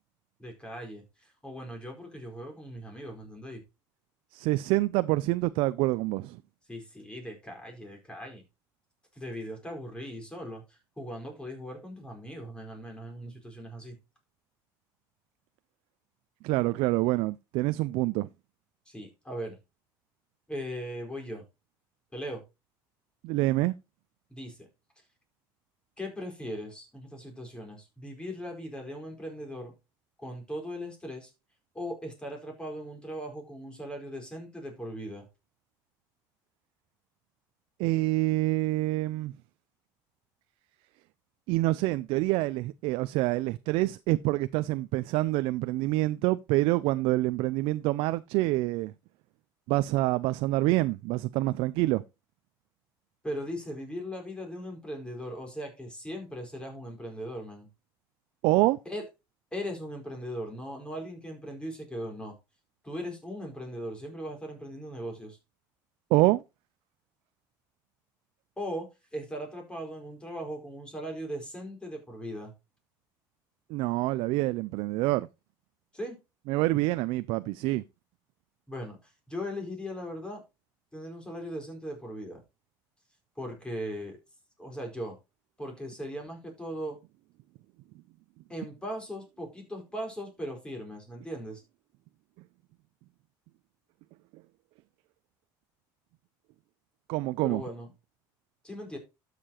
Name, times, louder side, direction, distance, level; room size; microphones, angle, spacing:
voice 1, 0.4-3.6 6.7-8.4 9.1-14.0 18.9-19.6 20.5-21.4 22.1-22.4 24.3-24.7 26.0-29.7 30.2-31.3 31.7-35.3 53.2-57.7 58.8-59.0 59.5-62.3 62.8-65.4 68.6-72.5 75.9-76.2 78.7-80.4 80.9-82.4 83.4-84.2 84.6-85.2 85.6-87.0 88.5-91.6 97.4-97.9 98.6-99.0, equal, 10° left, 4.6 m, -39 dB
voice 2, 4.3-6.4 16.4-18.3 23.2-23.7 37.8-39.3 41.5-48.9 49.7-52.0 58.4-58.8 66.1-66.4 73.7-75.3 76.5-77.8 97.1-97.6, right 18 dB, 75° right, 0.4 m, -26 dB
12.5 x 6.7 x 2.9 m
cardioid pair, 115°, 9 cm